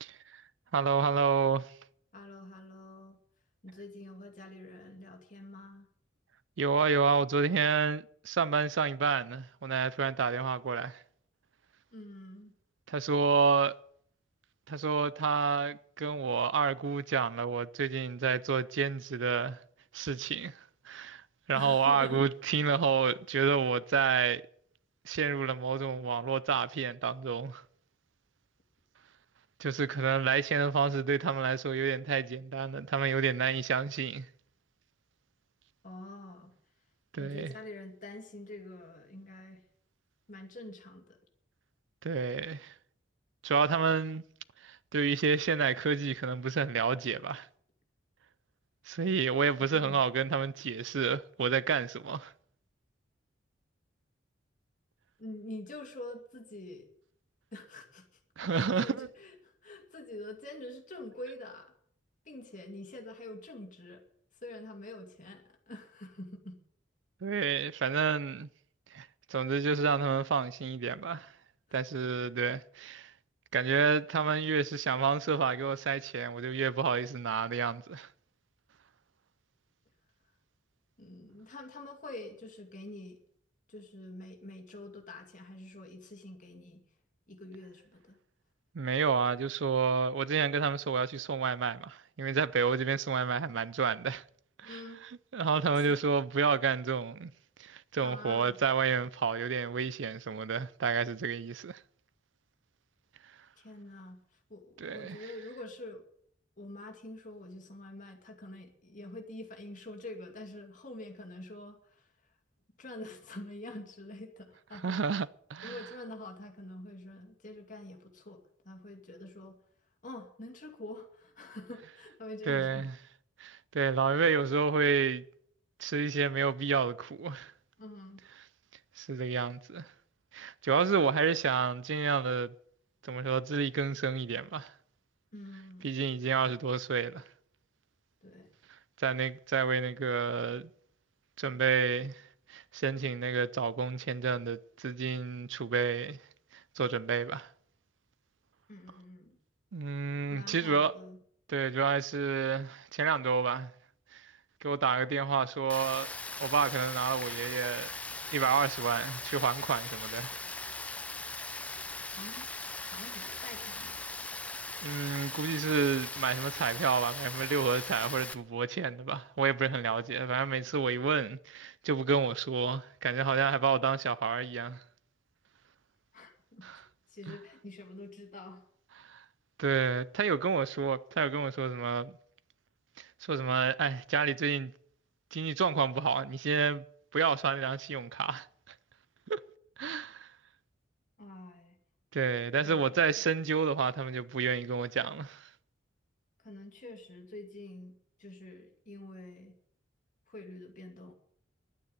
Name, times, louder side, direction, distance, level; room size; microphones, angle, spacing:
voice 1, 0.0-0.4 0.7-1.7 6.6-11.0 12.9-13.7 14.7-19.6 19.9-20.5 20.9-21.2 21.5-24.4 25.0-27.6 29.6-34.3 37.1-37.5 42.0-42.7 43.4-44.2 44.6-47.5 48.9-52.3 58.4-59.1 67.2-68.5 68.9-71.3 71.7-73.1 73.5-78.1 88.7-94.2 94.6-94.8 95.3-97.3 97.6-101.8 104.8-105.2 114.8-115.8 122.5-122.9 123.4-125.2 125.8-127.5 129.0-129.9 130.3-132.5 133.0-134.7 135.8-137.2 139.0-140.7 141.4-142.1 142.5-146.2 146.8-147.5 149.7-150.9 151.5-153.7 154.1-154.2 154.6-156.1 156.4-157.9 158.3-160.4 164.8-174.8 176.6-176.8 177.3-177.4 179.1-179.2 179.6-182.1 183.0-184.7 185.3-186.8 187.1-188.5 189.3-189.4 189.8-190.3 192.1-195.4, right 6 dB, 80° right, 0.5 m, -29 dB
voice 2, 2.1-3.2 3.6-5.9 11.9-12.5 21.5-22.2 35.8-36.5 37.2-39.6 40.3-41.2 49.7-50.0 55.2-56.9 57.5-58.1 58.4-61.7 62.2-64.0 64.4-66.6 81.0-83.2 83.7-86.8 87.3-88.2 94.6-95.0 95.9-96.0 98.0-98.6 103.6-106.0 106.6-112.3 112.8-115.0 115.6-119.6 120.0-122.9 127.8-128.2 135.3-135.9 138.2-138.6 148.7-149.4 150.3-151.2 162.2-162.5 162.9-164.0 176.1-176.8 177.1-178.6 191.2-191.8 192.6-192.9 196.4-199.6 200.3-201.1, left 1 dB, 40° left, 2.5 m, -46 dB
Rain, 155.7-168.3, left 2 dB, 5° left, 0.5 m, -40 dB
11.5 x 9.4 x 9.7 m
head